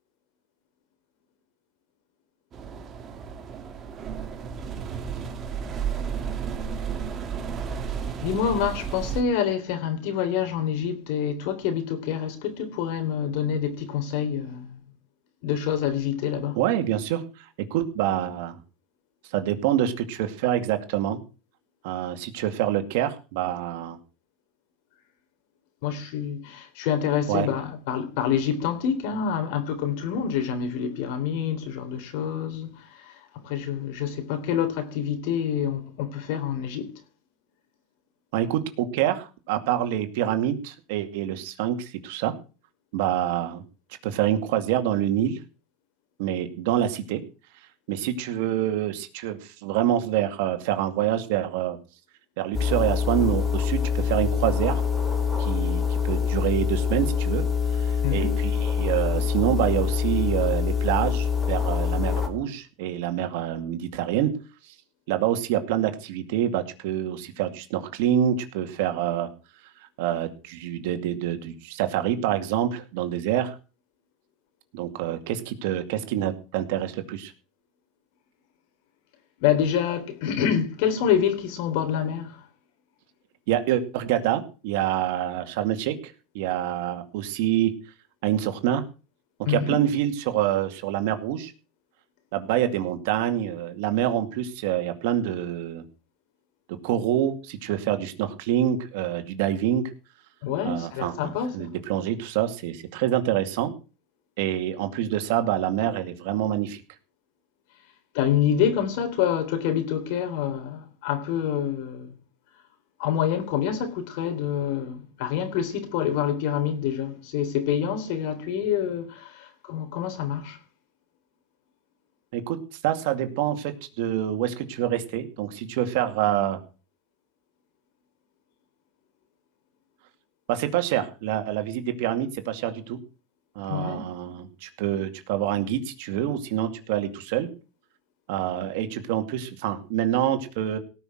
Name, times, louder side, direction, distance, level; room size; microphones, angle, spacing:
sound 1, 2.5-9.2, right 7 dB, 30° right, 2.4 m, -32 dB
voice 1, 8.2-14.8 15.4-16.6 25.8-32.7 33.4-36.9 58.0-58.3 79.4-82.4 89.5-89.8 100.4-101.7 108.1-112.1 113.0-120.6 133.7-134.1, left 8 dB, 65° left, 3.6 m, -27 dB
voice 2, 16.6-18.6 19.3-21.2 21.8-24.0 27.3-27.5 38.3-42.3 42.9-43.6 44.0-45.4 46.2-47.2 47.9-51.8 52.4-54.8 55.4-57.4 57.8-64.3 65.1-69.3 70.0-73.6 74.7-77.3 83.5-87.8 88.2-88.8 89.5-91.5 92.3-95.8 96.7-99.9 100.6-103.7 104.4-106.8 122.3-126.6 130.5-133.0 133.6-137.5 138.3-140.8, right 11 dB, 70° right, 2.3 m, -26 dB
sound 2, 52.5-62.3, left 6 dB, 15° left, 3.5 m, -25 dB
17.5 x 6.3 x 7.9 m
supercardioid pair, 150°, 0 cm